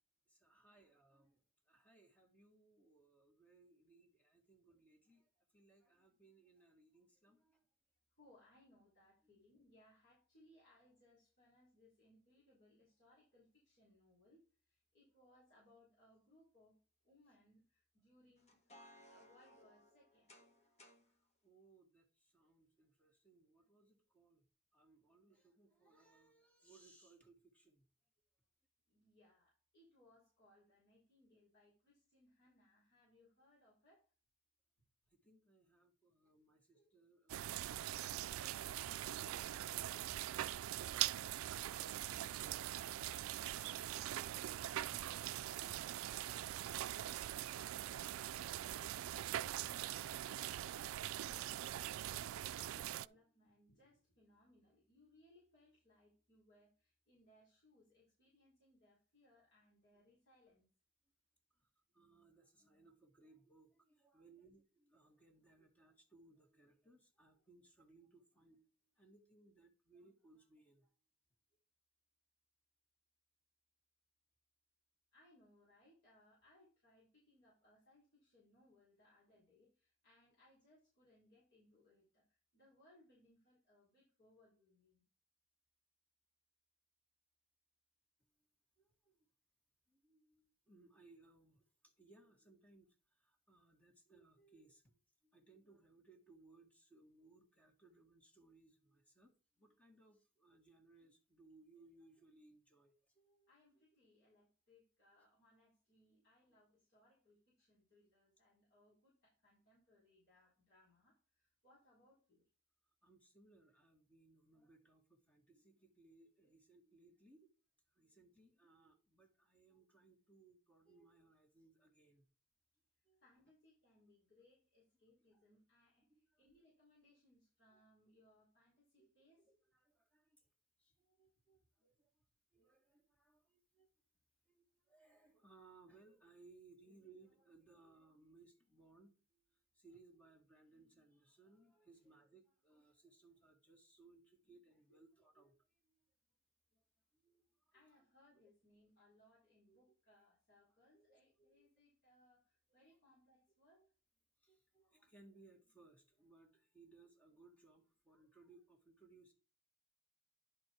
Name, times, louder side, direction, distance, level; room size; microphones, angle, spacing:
voice 1, 0.3-7.7 21.4-24.5 24.7-27.9 35.1-41.4 59.9-60.0 61.5-61.7 61.9-68.7 69.0-70.9 88.8-89.2 89.9-95.0 95.2-103.9 106.1-106.2 106.5-106.6 113.0-117.5 117.9-122.3 123.1-123.3 125.3-125.4 126.1-126.4 127.7-127.8 129.0-129.1 129.4-130.5 130.8-132.1 132.5-133.9 134.5-145.6 145.8-145.9 146.7-146.8 147.2-147.4 147.7-147.8 148.3-148.4 149.7-149.8 150.9-151.7 154.4-159.3, right 3 dB, 5° left, 1.8 m, -67 dB
voice 2, 8.2-16.8 17.0-18.6 19.0-20.3 28.9-34.0 43.0-43.1 44.8-45.1 45.4-46.0 49.9-60.7 75.1-85.0 103.5-112.4 123.2-126.0 126.4-129.4 136.7-136.8 144.9-145.0 147.7-153.8, left 1 dB, 55° left, 4.4 m, -70 dB
sound 1, 18.4-21.1, equal, 35° left, 1.2 m, -63 dB
sound 2, 37.3-53.1, right 13 dB, 85° right, 0.3 m, -42 dB
10.5 x 4.4 x 4.6 m
head